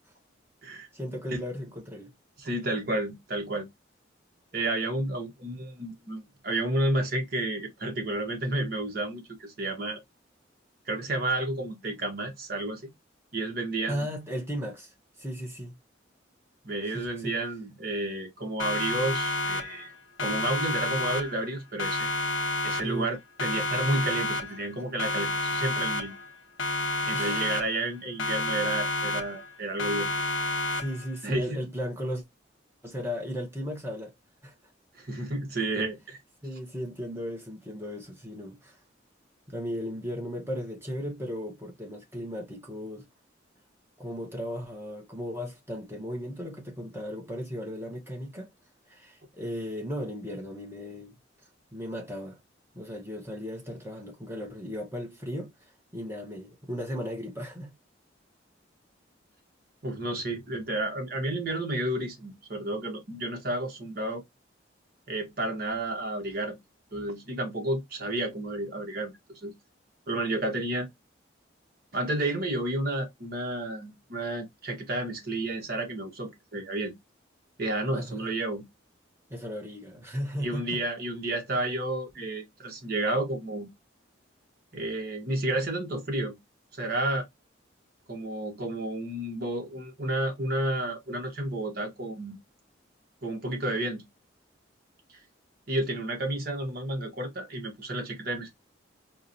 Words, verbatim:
Siento que es la versión contraria. Sí, tal cual, tal cual. Eh, había un, un- un- había un almacén que particularmente me, me gustaba mucho que se llama, creo que se llama algo como Tecamax, algo así. Y ellos vendían, Ah, el T-Max. Sí, sí, sí. ellos Sí, sí. vendían eh, como abrigos, eh, como un outlet, era como outlet de abrigos, pero ese, ese Mm, lugar tendía a estar muy caliente, o sea, tenían como que la calefacción siempre al mil. Entonces llegar allá en, en invierno era, era, era algo divertido. sí, sí, sí. El, el plan con los dos era ir al T-Max a hablar. Sí, eh, Sí, sí, entiendo eso, entiendo eso, sí, no. A mí el invierno me parece chévere, pero por temas climáticos, como trabaja, como bastante movimiento, lo que te contaba, algo parecido a lo de la mecánica. Eh, no, el invierno a mí me, me mataba. O sea, yo salía de estar trabajando con calor, iba para el frío y nada, me, una semana de gripa. uf, no, sí, de- de- a, a mí el invierno me dio durísimo, sobre todo que no- yo no estaba acostumbrado eh, para nada a abrigarme, entonces, y tampoco sabía cómo abri- abrigarme, entonces, por lo menos yo acá tenía, antes de irme yo vi una, una, una chaqueta de mezclilla en Zara que me gustó porque se veía bien, y dije, ah, no, esto me lo Ajá, llevo, eso lo abriga. y un día, y un día estaba yo eh, recién llegado como, eh, ni siquiera hacía tanto frío, o sea, era como, como un, bo- un- una, una, una noche en Bogotá con, con un poquito de viento. Y yo tenía una camisa normal, manga corta, y me puse la chaqueta de mezclilla.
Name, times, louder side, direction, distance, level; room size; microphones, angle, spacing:
voice 1, 0.9-2.1 13.9-15.7 16.9-17.3 22.8-23.1 27.1-27.5 30.7-32.2 32.8-34.1 34.4-34.5 36.4-38.8 39.5-43.1 44.0-48.5 48.9-51.1 51.7-52.4 52.7-55.5 55.9-57.7 77.9-78.3 79.3-80.8, equal, 15° right, 0.9 m, -36 dB
voice 2, 2.4-3.7 4.5-10.0 10.9-12.9 13.3-14.1 16.6-19.9 20.2-22.1 22.6-26.1 27.0-30.1 31.2-31.6 35.0-36.2 59.8-64.2 65.1-66.6 66.9-69.5 70.1-70.9 71.9-76.9 77.6-78.7 80.4-83.7 84.7-86.4 86.7-87.3 88.1-92.4 93.2-94.0 95.7-98.5, right 1 dB, 50° right, 1.1 m, -31 dB
Siren, 18.6-19.9 20.2-21.5 21.8-23.1 23.4-24.7 25.0-26.3 26.6-27.9 28.2-29.5 29.8-31.1, left 2 dB, 85° left, 0.7 m, -30 dB
4.4 x 2.2 x 2.6 m
head